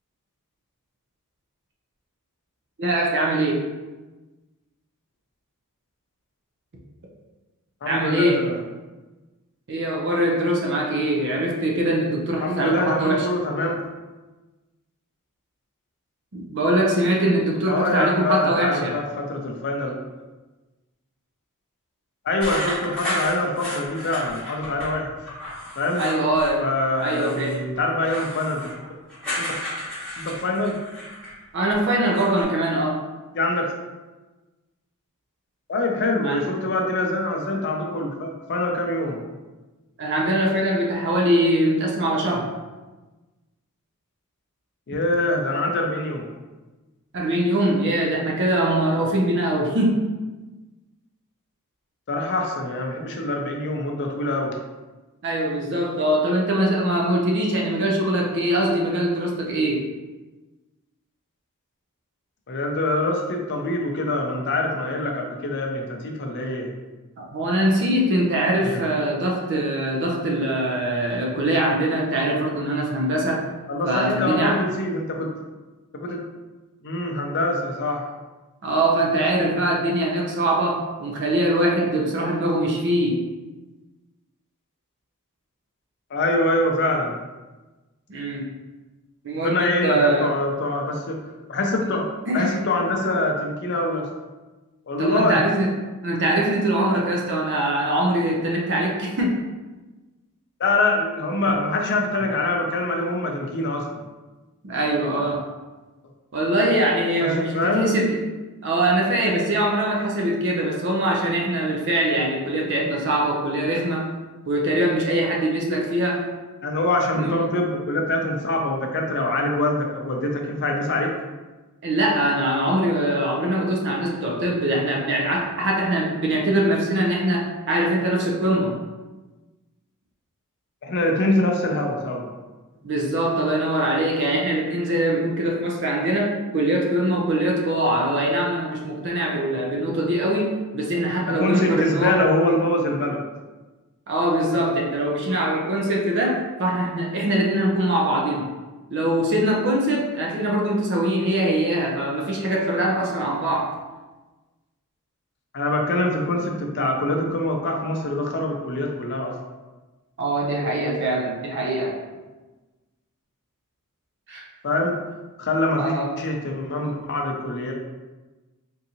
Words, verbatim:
يا اخي عامل ايه؟ الحمد عامل ايه؟ لله. ايه اخبار الدراسة معاك ايه؟ عرفت كده ان الدكتور حاطط الحمد عليك لله محطة الدراسة كله وحشة. تمام. بقول لك سمعت ان الدكتور اه حاطط يا عليك عم، لا محطة انت عارف بقى وحشة. في فترة الفاينل. ايوه الدكتور حاطط علينا الفترة دي فعلا، حاطط علينا وحش. فاهم. ايوه اه ايوه فاهم. فيعني انت عارف بقى ايام الفاينل بت... انت في... انت في فاينل. انا في فاينل برضه انا كمان اه. في عندك. طيب حلو، عن- شفت بقى الدنيا ازاي ازاي انت عندكم الف- الفاينل كام يوم؟ احنا عندنا الفاينل بتاع حوالي متقسم على شهر. ياه، ده انا عندي اربعين يوم. أربعين يوم ايه ده احنا كده هم رؤوفين بينا قوي. صراحة احسن يعني، ما بحبش ال اربعين يوم، مدة طويلة قوي. ايوه بالظبط اه. طب انت ما ما ما قلتليش يعني مجال شغلك ايه، قصدي مجال دراستك ايه؟ مجال دراستي التمريض وكده، ما انت عارف ما انا قايل لك قبل كده يا ابني، انت نسيت ولا ايه؟ هو انا نسيت، انت عارف آه، ضغط آه، ضغط ال- آه، الكليه عندنا، انت عارف برضو ان انا في هندسه. بس انت برضه فالدنيا نسيت، انت كنت انت كنت امم هندسة صح. اه، فانت عارف بقى الدنيا هناك صعبه ومخليه الواحد بصراحه دماغه مش فيه. ايوه ايوه فعلا. امم المهم ربنا انت. يعينك يا بتوع بتوع بس. بحس بتوع بحس بتوع هندسه تنكين قوي يا اسطى. طب ما انت والله. عارفني، انت عارفني طول عمرك يا اسطى، وانا انا عمري اتنكت عليك. لا لا، هم ما حدش يعرف يتنك عليا، أنا بتكلم عليهم هم تنكينه اصلا. ايوه اه. والله يعني بس مش فاهم. بتتحسب. اه انا فاهم، بس هي عمرها ما اتحسبت كده، بس هم عشان احنا بالفعل يعني الكليه بتاعتنا صعبه وكليه رخمه، وتقريبا مش اي حد بيسلك فيها. يعني هو عشان بتوع المهم طب الكليه بتاعتهم صعبه ودكاتره وعالم، والدك او والدتك ينفع يدوس عليك؟ لا، انا عمري عمرنا ما دوسنا على الناس بتوع الطب ده، احنا بنع... حتى احنا بنعتبر نفسنا ان احنا عارف انت نفس القمه. احنا الاثنين في نفس الهوا سوا. بالظبط الله ينور عليك، يعني احنا الاثنين زي ما بنقول كده في مصر عندنا كليات قمه وكليات قاع. هو اي نعم انا مش مقتنع بال... بالنقطه دي قوي، بس احنا حتى لو جينا الكونسيبت زباله قارناهم. وهو اللي بوظ البلد. اه بالظبط، احنا لو مشينا على الكونسيبت ده فاحنا احنا, احنا الاثنين هنكون مع بعضنا. لو سيبنا الكونسيبت هتلاقينا برضو متساويين هي هياها، فمفيش حاجه تفرقنا اصلا عن بعض. انا بتكلم في الكونسيبت بتاع كليات القمه والقاع في مصر، ده خرب الكليات كلها اصلا. اه دي حقيقة فعلا، دي حقيقة. فاهم. خلى ما فيش اه اهتمام ببعض الكليات.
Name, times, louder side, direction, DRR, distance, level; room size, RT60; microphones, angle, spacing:
voice 1, 2.8-3.6 7.9-8.4 9.7-13.3 16.3-19.0 26.0-26.7 27.0-27.6 31.5-33.0 36.2-36.4 40.0-42.5 47.1-50.0 55.2-59.8 67.2-73.4 73.8-74.6 78.6-83.2 88.1-88.5 89.2-90.3 92.3-92.6 95.0-95.7 96.0-99.4 104.6-105.4 106.3-108.2 108.6-114.1 114.5-116.2 117.2-117.4 121.8-128.8 132.8-142.2 144.1-148.5 148.9-153.7 160.2-162.0 164.3-164.4 165.8-166.1, right 1 dB, 55° right, -1 dB, 0.6 m, -22 dB
voice 2, 7.8-8.6 12.4-13.7 17.7-19.9 22.2-25.1 25.8-26.0 26.6-28.8 29.4-29.6 30.2-30.8 33.3-33.7 35.7-39.2 44.9-46.3 52.1-54.6 62.5-66.7 68.6-68.8 73.7-75.3 76.0-76.2 76.8-78.1 86.1-87.2 89.3-91.2 91.5-94.1 94.9-95.4 100.6-104.0 107.2-107.9 115.6-115.9 116.6-121.1 130.8-132.3 141.3-143.2 155.5-159.4 164.6-165.0 165.4-167.7, left 2 dB, 55° left, 2 dB, 0.5 m, -24 dB
Sweeping glass into metal dustpan, 22.4-24.9 25.3-26.6 26.9-31.4 31.7-32.4, left 1 dB, 5° left, 1.1 m, -32 dB
3.7 x 2.6 x 2.8 m, 1.2 s
head